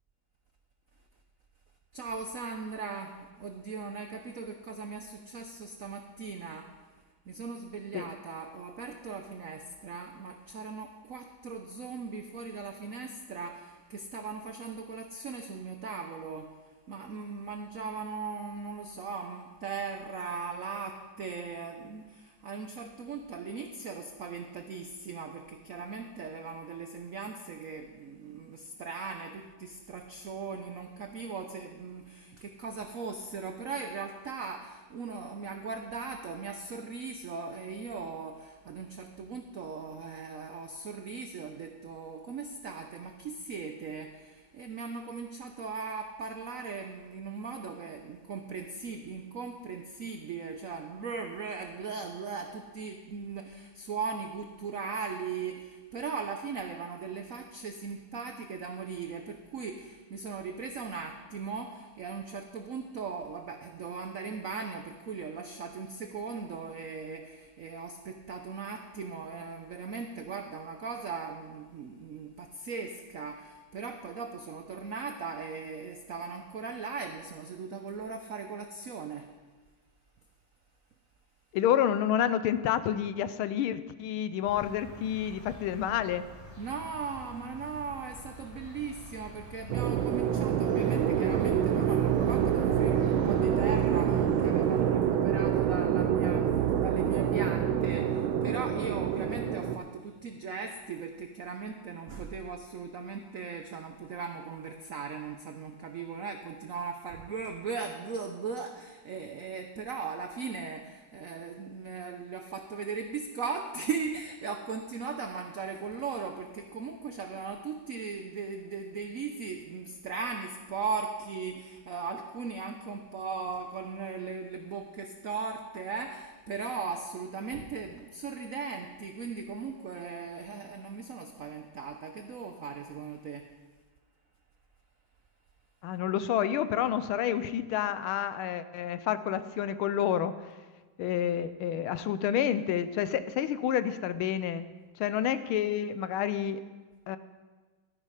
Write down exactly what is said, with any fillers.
Ciao Sandra, oddio, non hai capito che cosa mi è successo stamattina? Mi sono Sì. svegliata, ho aperto la finestra, ma c'erano quattro zombie fuori dalla finestra che stavano facendo colazione sul mio tavolo. Ma mm, mangiavano, non lo so, terra, latte. A un certo punto all'inizio ero spaventatissima perché chiaramente avevano delle sembianze che, mm, strane, tutti straccioni, non capivo se, mm, che cosa fossero, però in realtà uno mi ha guardato, mi ha sorriso e io ad un certo punto eh, ho sorriso e ho detto come state? Ma chi siete? E mi hanno cominciato a parlare in un modo che incomprensibile, incomprensibile, cioè blah, blah, blah, blah, tutti mm, suoni gutturali, però alla fine avevano delle facce simpatiche da morire, per cui mi sono ripresa un attimo e a un certo punto, vabbè, dovevo andare in bagno, per cui li ho lasciati un secondo e, e ho aspettato un attimo, e veramente, guarda, una cosa mm, mm, pazzesca. Però poi dopo sono tornata e stavano ancora là e mi sono seduta con loro a fare colazione. E loro non, non hanno tentato di, di assalirti, di morderti, di farti del male? No, ma no, è stato bellissimo perché abbiamo cominciato, ovviamente, chiaramente loro hanno provato ad offrirmi un po' di terra che avevano recuperato dalla mia- dalle mie piante, però io ovviamente ho fatto tutti i gesti perché chiaramente non potevo assolutamente, cioè non potevamo conversare, non, sa- non capivo, eh, continuavano a fare blah, blah, blah, blah, e- e però alla fine eh, gli ho fatto vedere i biscotti e ho continuato a mangiare con loro perché comunque avevano tutti de- de- dei visi strani, sporchi, eh, alcuni anche un po' con le, le bocche storte, eh, però assolutamente sorridenti, quindi comunque eh, non mi sono spaventata. Che devo fare secondo te? Ah, non lo so, io però non sarei uscita a eh, eh, far colazione con loro. Eh, eh, assolutamente. Cioè, se- sei sicura di star bene? Cioè, non è che magari eh,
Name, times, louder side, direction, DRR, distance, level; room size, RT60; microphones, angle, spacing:
voice 1, 1.9-6.7 7.3-16.6 16.9-79.3 86.6-133.5, right 5 dB, 65° right, 5 dB, 0.8 m, -38 dB
voice 2, 81.5-86.3 135.8-140.3 141.0-144.6 145.0-146.6 147.1-147.2, left 10 dB, 90° left, 13 dB, 1.5 m, -29 dB
sound 1, 84.4-94.8, left 1 dB, 15° left, 2.6 m, -47 dB
sound 2, 89.7-99.8, right 9 dB, 85° right, 1.6 m, -27 dB
13.0 x 10.0 x 4.9 m, 1.3 s
omnidirectional pair, 2.3 m